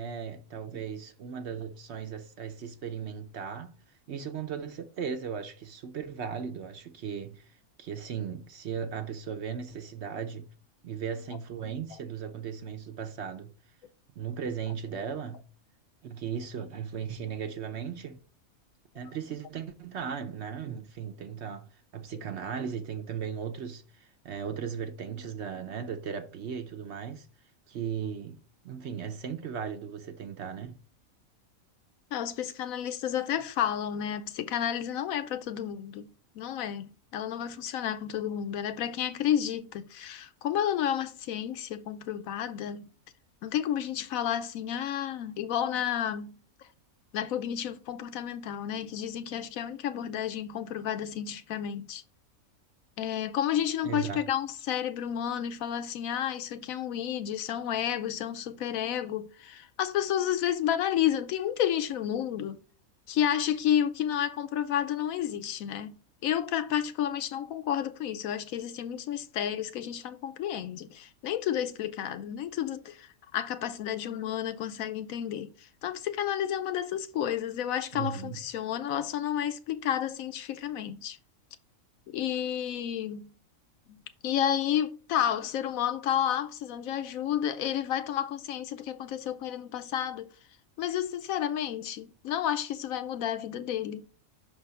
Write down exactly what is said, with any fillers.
É, talvez uma das opções a, a se experimentar. Isso com toda certeza, eu acho que super válido. Eu acho que, que assim, se a, a pessoa vê a necessidade e vê essa influência dos acontecimentos do passado no presente dela, e que isso influencia negativamente, é preciso tentar, né? Enfim, tentar a psicanálise, tem também outros, é, outras vertentes da, né, da terapia e tudo mais, que, enfim, é sempre válido você tentar, né? Ah, os psicanalistas até falam, né? A psicanálise não é para todo mundo. Não é. Ela não vai funcionar com todo mundo. Ela é para quem acredita. Como ela não é uma ciência comprovada, não tem como a gente falar assim, ah, igual na, na cognitivo-comportamental, né? Que dizem que acho que é a única abordagem comprovada cientificamente. É, como a gente não pode pegar Exato. um cérebro humano e falar assim, ah, isso aqui é um id, isso é um ego, isso é um superego. As pessoas às vezes banalizam. Tem muita gente no mundo que acha que o que não é comprovado não existe, né? Eu, pra- particularmente, não concordo com isso. Eu acho que existem muitos mistérios que a gente não compreende. Nem tudo é explicado, nem tudo a capacidade humana consegue entender. Então, a psicanálise é uma dessas coisas. Eu acho que ela Uhum. funciona, ela só não é explicada cientificamente. E e aí, tá, o ser humano tá lá precisando de ajuda, ele vai tomar consciência do que aconteceu com ele no passado. Mas eu, sinceramente, não acho que isso vai mudar a vida dele.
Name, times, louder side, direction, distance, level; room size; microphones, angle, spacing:
voice 1, 0.0-3.8 4.1-10.5 10.8-13.5 14.2-15.4 16.0-18.2 18.9-27.3 27.7-30.8 53.8-54.2 57.5-57.6 77.9-78.4, right 7 dB, 60° right, 0.9 m, -37 dB
voice 2, 32.1-42.9 43.4-46.7 47.1-52.0 53.0-62.6 63.1-66.0 66.2-81.2 82.1-83.3 83.9-90.3 90.8-94.1, left 10 dB, 75° left, 1.0 m, -31 dB
5.9 x 3.4 x 5.6 m
omnidirectional pair, 1.5 m